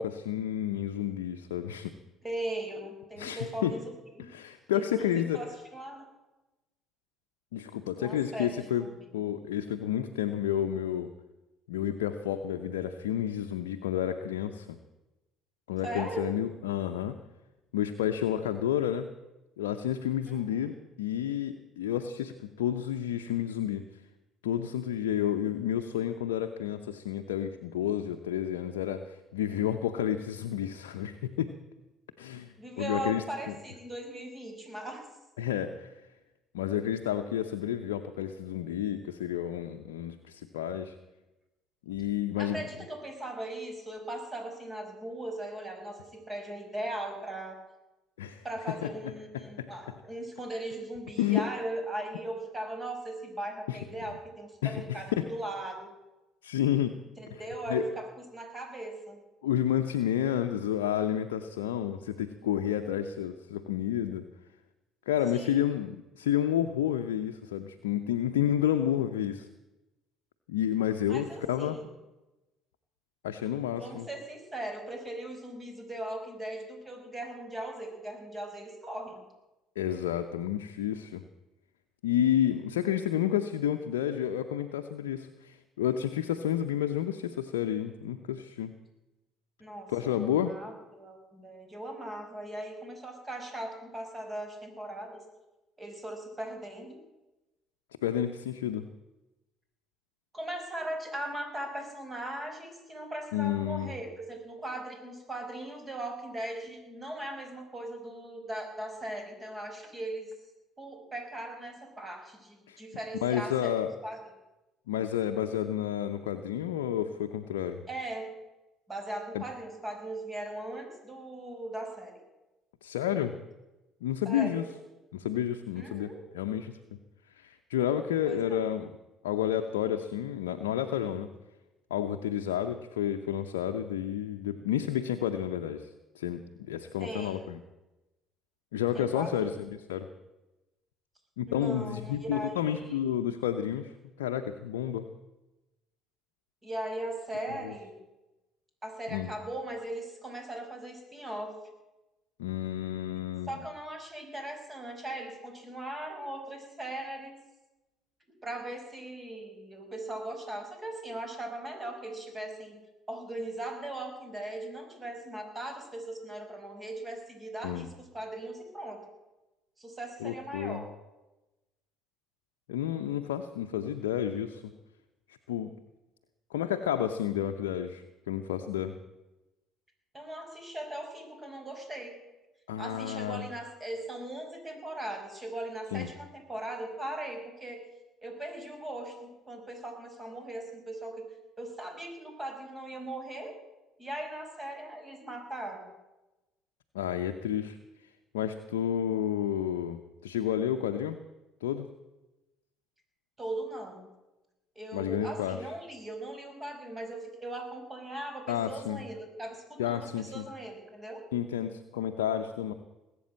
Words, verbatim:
assim em zumbi, sabe? Tenho, tenho que ter foco em zumbi. Pior que você Inclusive, tô acredita. assistindo uma, Desculpa, você uma acredita que esse série de foi, zumbi. por, esse foi por muito tempo meu, meu, meu hiperfoco da vida era filmes de zumbi quando eu era criança. Quando eu era criança era Sério? mil. Aham. Meus pais tinham locadora, né? E lá tinha filme de zumbi e eu assistia tipo, todos os dias filme de zumbi. Todo santo dia. Eu, eu- meu sonho quando eu era criança, assim, até os doze ou treze anos, era viver um apocalipse zumbi, sabe? Porque Viveu eu algo acredito. parecido em dois mil e vinte, mas É, mas eu acreditava que ia sobreviver a um apocalipse zumbi, que eu seria um, um dos principais. E, mas, acredita que eu pensava isso? Eu passava assim nas ruas, aí eu olhava, nossa, esse prédio é ideal para para fazer um, um, uma- um esconderijo zumbi. Ah, eu- aí eu ficava, nossa, esse bairro aqui é ideal, porque tem um supermercado aqui do lado, sim, entendeu? Aí eu ficava com isso na cabeça. os mantimentos, a alimentação, você ter que correr atrás da sua, da sua comida. Cara, mas seria Sim, um, seria um horror ver isso, sabe? Tipo, não tem, não tem nenhum glamour ver isso. E, mas eu mas assim, ficava achando o vamos ser máximo. sinceros, eu preferia os zumbis do The Walking Dead do que o do Guerra Mundial Z, que o Guerra Mundial Z eles correm. Exato, é muito difícil. E você acredita que eu nunca assisti The Walking Dead? Eu ia comentar sobre isso. Eu tinha fixações zumbi, mas eu nunca assisti essa série aí. Nunca assisti. Tu Nossa, acha ela eu boa? amava The Walking Dead, eu amava. E aí começou a ficar chato com o passar das temporadas, eles foram se perdendo. Se perdendo em que sentido? Começaram a, ti- a matar personagens que não precisavam morrer. Por Hum, exemplo, no quadri- nos quadrinhos The Walking Dead não é a mesma coisa do, da, da série. Então, eu acho que eles pu- pecaram nessa parte de diferenciar a mas, série dos a, quadrinhos. mas é baseado na, no quadrinho ou foi o contrário? É, baseado no quadrinho. É, Os quadrinhos vieram antes do, da série. sério? Não sabia Sério. disso. Não sabia disso, não sabia. Uhum. Realmente não sabia. Jurava que Pois é. era algo aleatório, assim. na- Não aleatório, não, né? Algo roteirizado que foi, foi lançado, e daí. de- Nem sabia que tinha quadrinho, na verdade. Você- Essa informação é nova pra mim. Tem, Eu jurava que tem era só uma série, ser quadrinho. sincero. Então, Não, e desvinculou totalmente aí, do- dos quadrinhos. Caraca, que bomba. e aí a série, a série acabou, Hum. mas eles começaram a fazer spin-off. Só que eu Hum. não achei interessante. Aí eles continuaram outras séries para ver se o pessoal gostava. Só que assim, eu achava melhor que eles tivessem organizado The Walking Dead, não tivessem matado as pessoas que não eram para morrer, tivessem seguido a risca os Sim. quadrinhos e pronto. O sucesso Que seria loucura. maior. Eu não, não faço, não fazia ideia disso. Tipo, como é que acaba assim, The Walking Dead? Que eu não faço ideia. Eu não assisti até o fim porque eu não gostei. Assim, chegou ali Ah, nas. eh, São onze temporadas. Chegou ali na sétima sim. temporada, eu parei, porque eu perdi o gosto. Quando o pessoal começou a morrer, assim, o pessoal que. Eu sabia que no quadrinho não ia morrer, e aí na série eles mataram. Ah, e é triste. Mas tu. Tu chegou a ler o quadrinho todo? Todo não. Mas Eu, grande assim, parte. não li, eu não li o quadrinho, mas eu, fiquei- eu acompanhava Ah, pessoas lendo, eu sim. ficava escutando Ah, as sim, pessoas sim. lendo, entendeu? Entendo. Comentários, turma.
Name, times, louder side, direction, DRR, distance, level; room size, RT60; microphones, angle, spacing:
voice 1, 0.0-1.9 3.2-3.7 4.3-5.4 7.5-8.9 9.1-11.1 11.7-14.7 15.7-17.2 17.7-19.1 19.6-23.8 24.4-31.5 32.2-33.5 35.4-35.9 36.5-40.9 41.9-42.6 48.2-48.9 49.3-49.7 51.2-51.5 53.7-53.8 54.6-55.3 56.4-57.0 57.3-57.4 57.7-57.8 59.4-64.2 65.1-69.5 70.5-71.8 73.2-74.1 79.8-81.2 82.0-88.7 89.9-90.6 98.0-98.9 103.3-103.9 112.7-112.8 113.2-113.9 114.9-117.8 119.3-119.4 122.8-123.4 124.0-124.6 125.1-126.8 127.3-128.9 129.2-131.3 131.9-135.9 136.1-137.6 138.7-140.1 141.4-143.9 144.2-145.1 147.6-147.7 149.1-149.3 152.4-153.5 167.6-167.9 170.2-170.8 172.7-174.6 175.3-175.7 176.5-179.0 182.7-183.5 185.9-186.1 196.9-197.8 198.3-201.2 201.6-201.9 204.9-205.6 208.5-209.0 209.8-210.4 211.3-212.7, left 10 dB, 85° left, 5 dB, 0.6 m, -30 dB
voice 2, 2.2-3.9 4.1-4.3 4.7-6.1 8.0-9.1 15.8-16.3 20.3-20.6 32.6-35.1 42.4-47.6 48.4-55.9 57.2-59.2 65.3-65.6 71.1-71.9 73.8-79.1 89.6-95.2 95.8-97.0 100.3-110.3 110.8-113.8 114.0-114.2 117.9-118.3 118.9-122.2 124.3-124.6 125.8-126.2 128.3-128.6 137.0-137.5 138.9-139.6 141.5-143.0 146.6-148.0 148.8-151.6 153.5-157.4 158.3-162.8 163.1-169.0 169.8-170.9 180.1-182.2 182.8-187.8 188.2-191.3 191.6-193.6 194.0-195.9 203.4-204.1 204.8-211.3, right 1 dB, 25° right, 4 dB, 5.5 m, -39 dB
19.5 x 8.4 x 8.7 m, 1.0 s
hypercardioid pair, 55°, 0 cm